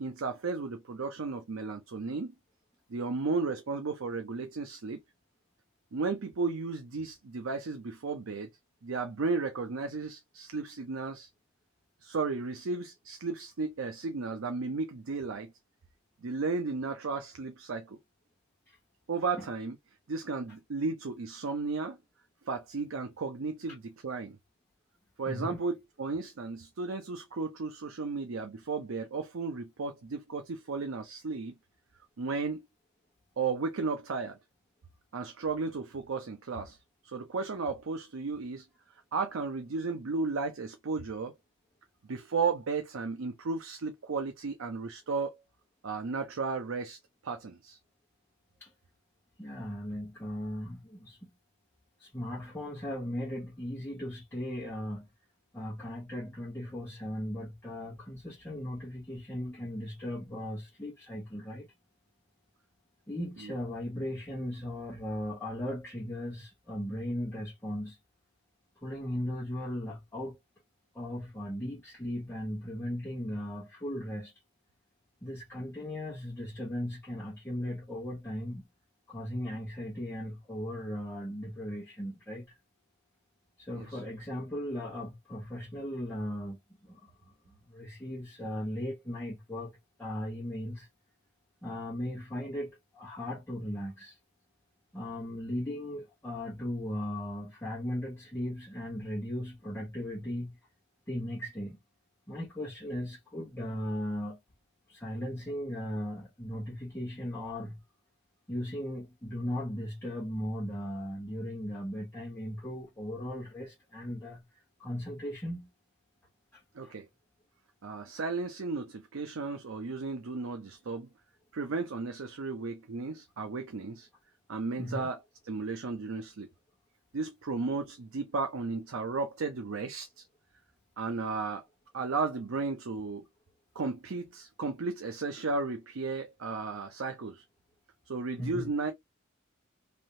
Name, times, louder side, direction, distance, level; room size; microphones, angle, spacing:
voice 1, 0.0-2.3 2.9-5.0 5.9-8.5 8.8-11.3 12.0-15.5 16.2-18.0 19.1-19.8 20.1-22.0 22.4-24.4 25.2-31.5 32.2-32.7 33.4-34.4 35.1-36.8 37.0-38.7 39.1-41.3 42.1-45.4 45.8-47.8 63.4-63.5 83.7-84.0 116.7-117.1 117.8-121.1 121.5-124.1 124.5-125.2 125.4-126.5 127.1-130.3 131.0-131.7 131.9-133.2 133.7-137.4 138.1-138.9, right 4 dB, 70° right, 0.6 m, -34 dB
voice 2, 25.3-25.6 48.6-48.7 49.4-51.3 52.0-55.1 55.5-61.7 63.1-68.0 68.8-70.4 70.9-74.3 75.2-78.7 79.1-82.5 83.6-87.1 87.5-89.7 90.0-90.9 91.6-94.2 94.9-100.6 101.1-101.8 102.3-104.4 104.9-107.8 108.5-114.4 114.8-115.7 116.5-117.0 124.8-125.1 138.4-138.7, left 1 dB, 10° left, 1.1 m, -37 dB
3.3 x 2.7 x 2.7 m
head